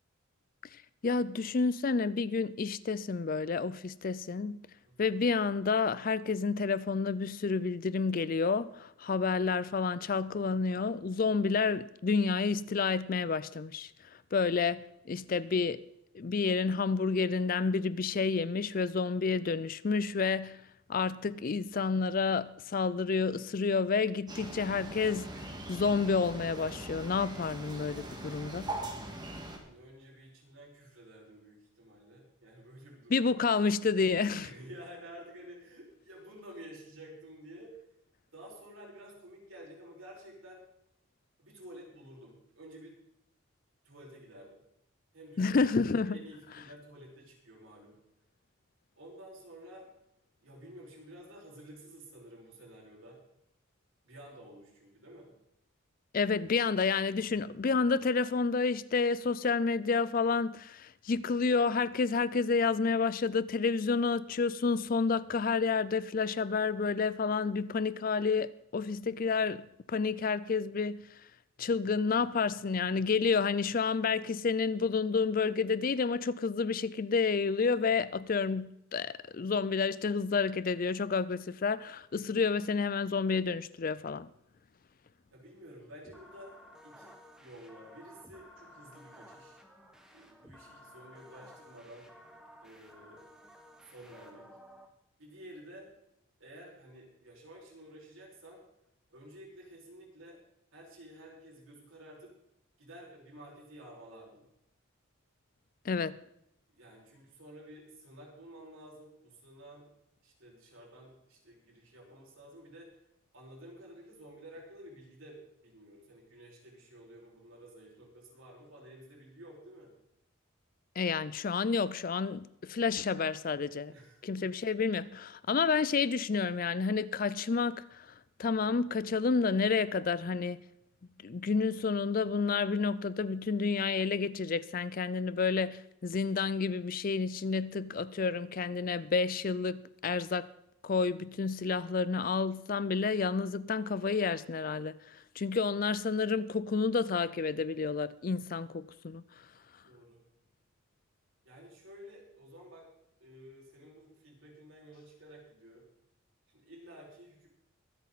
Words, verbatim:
Ya düşünsene bir gün iştesin böyle ofistesin ve bir anda herkesin telefonuna bir sürü bildirim geliyor. Haberler falan çalkalanıyor. Zombiler dünyayı istila etmeye başlamış. Böyle işte bir bir yerin hamburgerinden biri bir şey yemiş ve zombiye dönüşmüş ve artık insanlara saldırıyor, ısırıyor ve gittikçe herkes zombi olmaya başlıyor. Ne yapardın böyle bir durumda? Yani önce bir içimden küfrederdim büyük ihtimalle. Yani böyle bir Bir bu durumda. kalmıştı diye. Yani artık hani ya bunu da mı yaşayacaktım diye. Daha sonra hani biraz komik gelecek ama gerçekten bir tuvalet bulurdum. Önce bir tuvalete giderdim. Hem düşünsene en iyi fikirler tuvalette çıkıyor malum. Ondan sonra ya bilmiyorum şimdi biraz daha hazırlıksız ıslanırım bu senaryoda. Bir anda olmuş çünkü değil mi? Evet bir anda yani düşün bir anda telefonda işte sosyal medya falan yıkılıyor. Herkes herkese yazmaya başladı. Televizyonu açıyorsun son dakika her yerde flash haber böyle falan bir panik hali. Ofistekiler panik herkes bir çılgın ne yaparsın yani geliyor hani şu an belki senin bulunduğun bölgede değil ama çok hızlı bir şekilde yayılıyor ve atıyorum e, zombiler işte hızlı hareket ediyor çok agresifler ısırıyor ve seni hemen zombiye dönüştürüyor falan. Ya bilmiyorum. Bence burada iki yol var. Birisi çok hızlı bir kaçış. Bu işi hiç zombiye bulaştırmadan eee, son vermek. Bir diğeri de eğer hani yaşamak için uğraşacaksam öncelikle kesinlikle her şeyi herkes gözü karartıp gider bir marketi yağmalardım. Evet. Yani çünkü sonra bir sığınak bulmam lazım. Bu sığınağın işte dışarıdan işte giriş yapmamız lazım. Bir de anladığım kadarıyla zombiler hakkında bir bilgi de bilmiyoruz. Hani güneşte bir şey oluyor mu? Bunlara zayıf noktası var mı falan. Elimizde bilgi yok değil mi? E yani şu an yok. Şu an flash haber sadece. Kimse bir şey bilmiyor. Ama ben şeyi düşünüyorum yani hani kaçmak tamam kaçalım da nereye kadar hani günün sonunda bunlar bir noktada bütün dünyayı ele geçirecek. Sen kendini böyle zindan gibi bir şeyin içinde tık atıyorum kendine beş yıllık erzak koy, bütün silahlarını alsan bile yalnızlıktan kafayı yersin herhalde. Çünkü onlar sanırım kokunu da takip edebiliyorlar, insan kokusunu. Doğru. Yani şöyle o zaman bak e, senin bu feedbackinden yola çıkarak gidiyorum. Şimdi illaki hüküm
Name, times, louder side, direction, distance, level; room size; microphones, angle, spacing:
voice 1, 0.7-4.6 5.0-15.8 16.1-20.6 20.9-28.7 33.1-34.5 45.4-46.2 56.1-71.0 71.6-84.3 105.8-106.2 121.0-123.9 124.2-128.1 128.4-130.6 131.2-140.5 140.8-149.5, left 5 dB, 40° left, 0.4 m, -30 dB
sound 1, 24.3-29.6, right 1 dB, 20° right, 1.9 m, -42 dB
voice 2, 29.4-33.4 34.4-37.7 38.3-40.6 41.4-43.0 43.8-44.6 45.1-45.6 46.0-48.0 49.0-49.9 50.4-53.2 54.0-55.3 85.3-86.5 86.8-89.6 90.1-92.1 92.6-93.3 93.8-94.5 95.2-95.9 96.4-98.6 99.1-100.4 100.7-102.3 102.8-104.4 106.7-109.9 110.2-113.0 113.3-119.9 123.9-124.5 149.8-150.2 151.4-152.9 153.2-155.9 156.5-157.5, equal, 70° right, 5.4 m, -51 dB
sound 2, 86.0-94.9, equal, 5° right, 1.3 m, -55 dB
24.0 x 8.4 x 4.1 m
head